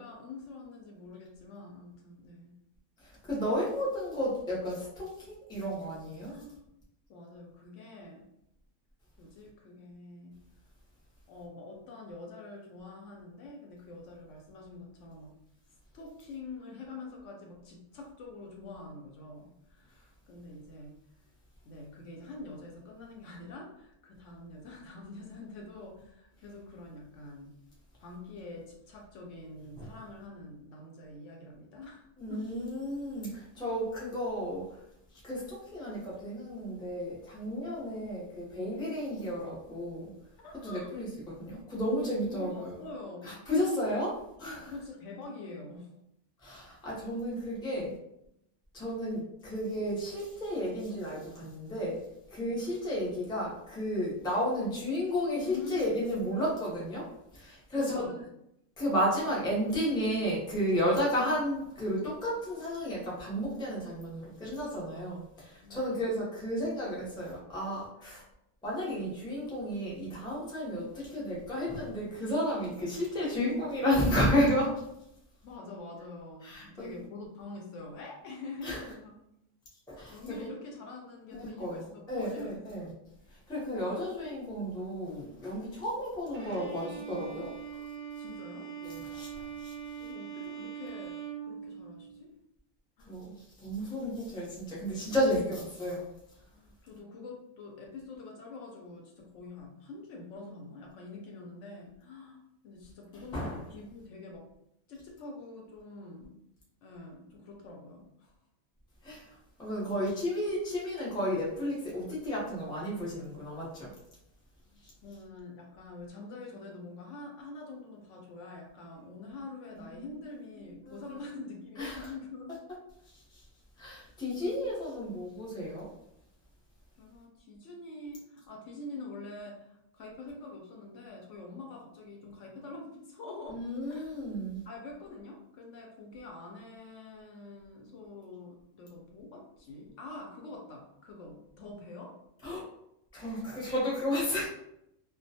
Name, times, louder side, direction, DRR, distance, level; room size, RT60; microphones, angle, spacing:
voice 1, 0.0-2.5 6.3-6.6 7.1-8.3 9.2-10.4 11.3-15.3 15.9-21.0 21.6-27.6 28.0-32.5 40.4-41.0 42.3-43.4 44.7-45.9 52.5-52.7 55.4-56.0 57.7-58.2 65.6-66.1 75.4-79.1 80.1-83.0 87.7-88.7 90.0-91.2 91.4-92.3 93.0-93.1 96.5-104.5 104.9-106.4 106.8-108.3 114.6-122.5 127.0-133.6 133.9-134.2 134.7-142.2, left 3 dB, 70° left, 0 dB, 0.9 m, -45 dB
voice 2, 3.0-6.3 29.8-29.9 32.2-34.8 35.2-40.1 40.6-42.7 43.2-44.7 46.4-48.0 48.7-52.0 52.3-57.1 57.3-58.1 58.8-68.2 68.6-74.8 76.4-76.9 78.6-78.8 79.9-80.5 81.3-82.9 83.5-87.5 88.8-89.7 93.1-96.1 103.3-103.6 109.0-113.9 119.9-120.0 120.9-121.2 121.8-122.1 123.1-123.4 123.8-125.9 133.5-134.6 142.4-142.6 143.1-144.5, equal, 5° left, -6 dB, 0.4 m, -32 dB
Bowed string instrument, 86.3-92.2, right 8 dB, 40° right, 0.6 m, -42 dB
2.3 x 2.2 x 2.7 m, 0.79 s
omnidirectional pair, 1.3 m